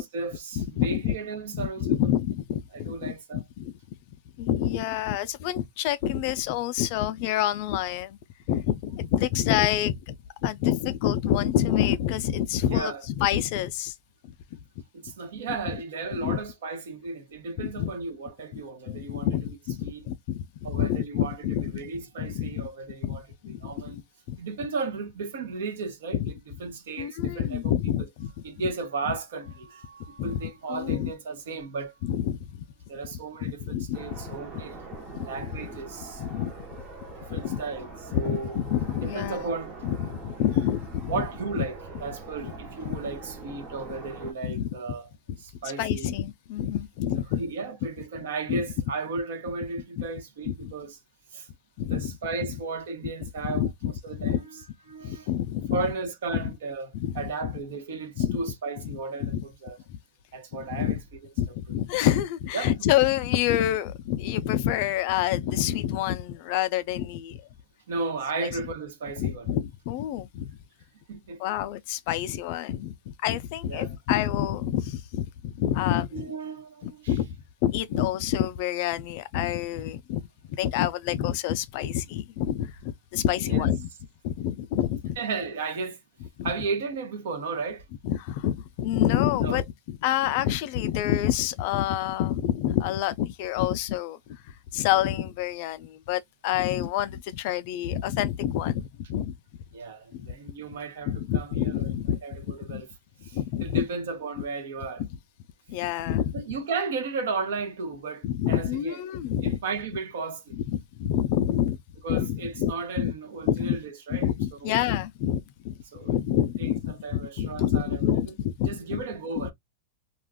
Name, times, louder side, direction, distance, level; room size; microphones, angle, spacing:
voice 1, 0.0-2.1 2.7-3.4 12.7-13.0 14.9-19.3 19.8-20.0 20.6-24.0 24.4-27.7 28.4-31.9 32.9-35.0 35.2-36.2 37.3-38.6 39.0-39.9 41.1-45.1 45.4-46.1 47.4-51.0 51.3-51.5 51.9-55.3 55.7-59.8 60.3-61.0 61.5-61.6 62.5-62.9 67.9-69.5 71.1-71.4 73.6-73.9 76.1-77.1 83.5-83.7 85.2-86.0 86.4-87.8 89.4-89.6 99.7-101.9 102.2-102.9 103.2-105.0 106.3-109.0 109.4-110.6 112.0-114.3 114.6-114.8 115.9-116.2 116.6-118.3 118.7-119.5, right 4 dB, 70° right, 0.9 m, -34 dB
voice 2, 0.6-1.2 1.5-3.7 4.4-8.2 8.5-10.2 10.4-13.9 14.2-14.6 16.1-16.4 17.6-17.9 18.5-18.6 18.9-21.9 22.2-22.7 23.0-24.0 24.3-24.4 26.2-26.3 27.0-28.3 30.2-30.4 30.7-31.1 32.0-32.6 33.4-34.0 34.3-34.4 35.1-35.6 36.2-36.5 37.3-37.6 38.1-39.5 39.8-41.2 42.4-42.5 42.9-43.0 44.4-44.8 45.8-47.4 48.5-48.6 50.0-50.1 50.5-50.7 51.8-52.1 53.2-53.9 54.2-54.4 55.0-55.8 56.3-56.4 56.9-57.5 58.2-58.4 59.2-59.4 59.9-60.0 60.5-61.0 61.4-67.4 68.4-68.5 69.2-70.6 71.4-76.3 76.8-77.4 77.6-80.2 80.5-83.9 84.2-85.2 86.4-86.5 88.0-99.3 100.1-100.3 101.1-102.2 102.5-102.8 103.3-103.9 105.0-105.1 105.7-106.4 108.2-109.6 110.5-111.8 112.1-112.7 113.0-113.1 113.5-113.8 114.1-115.7 116.0-119.0 119.4-119.5, left 11 dB, 40° left, 0.3 m, -27 dB
sound 1, 33.9-44.3, right 3 dB, 20° right, 0.7 m, -43 dB
2.4 x 2.2 x 3.4 m
supercardioid pair, 175°, 0 cm